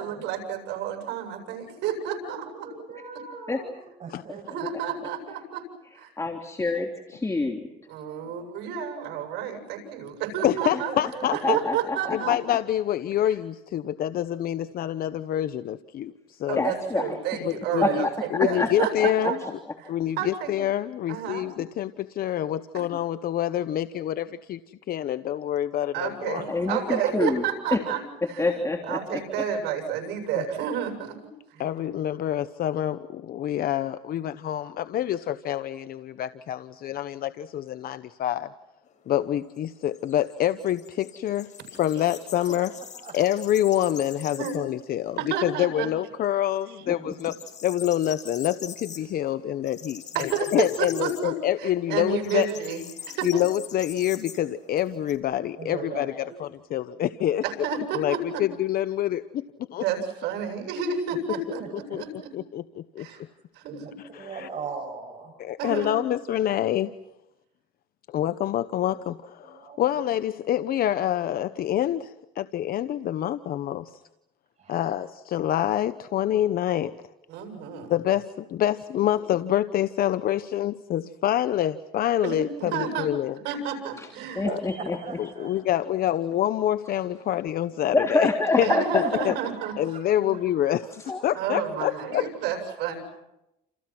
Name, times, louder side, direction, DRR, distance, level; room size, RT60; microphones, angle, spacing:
voice 1, 0.0-2.7 4.5-5.6 5.9-6.1 7.9-10.9 11.3-12.3 13.2-13.3 16.5-19.4 19.8-20.5 21.1-21.5 22.7-22.8 25.9-31.6 44.4-44.7 45.2-45.9 50.1-53.4 57.4-58.4 59.8-62.3 63.0-63.2 63.5-64.0 65.6-66.1 77.3-77.9 82.2-83.1 83.4-84.5 88.6-89.8 90.2-90.4 91.3-93.0, right 7 dB, 85° right, 4 dB, 7.8 m, -31 dB
voice 2, 2.6-4.7 8.2-8.4 10.6-11.3 12.0-12.1 17.6-17.7 26.3-27.4 28.8-29.1 31.5-31.7 42.5-42.6 43.0-43.1 50.2-50.3 55.6-56.3 59.7-59.9 61.3-61.7 63.1-63.2 63.7-63.9 64.2-65.3 69.4-70.0 74.6-74.9 78.9-79.2 84.4-85.5 88.8-89.1 89.6-90.0, right 5 dB, 45° right, 2 dB, 7.7 m, -39 dB
voice 3, 6.2-7.6 11.4-12.4 16.5-17.2 17.8-18.7 19.0-19.1 26.5-27.4 27.7-27.8 28.4-29.0 46.9-47.0 84.0-84.1 84.3-85.0 87.9-89.3 91.1-91.2, left 3 dB, 15° left, 4 dB, 3.2 m, -26 dB
voice 4, 10.4-11.6 12.1-16.7 17.4-19.4 19.9-24.6 24.9-26.4 30.4-30.5 31.6-38.5 39.1-41.5 41.8-42.8 43.1-47.3 47.6-52.5 53.2-57.4 57.9-59.4 59.7-59.8 61.9-62.0 62.3-63.1 64.1-64.5 65.4-66.9 68.1-74.0 74.7-77.0 77.9-83.4 84.4-84.6 85.2-88.3 88.6-89.3 89.8-90.8 91.2-92.2, left 11 dB, 60° left, 12 dB, 1.0 m, -27 dB
sound 1, 38.9-44.8 45.1-45.2 45.6-46.4 46.7-55.2, left 8 dB, 45° left, 6.1 m, -43 dB
30.0 x 29.0 x 6.1 m, 0.89 s
cardioid pair, 110°, 17 cm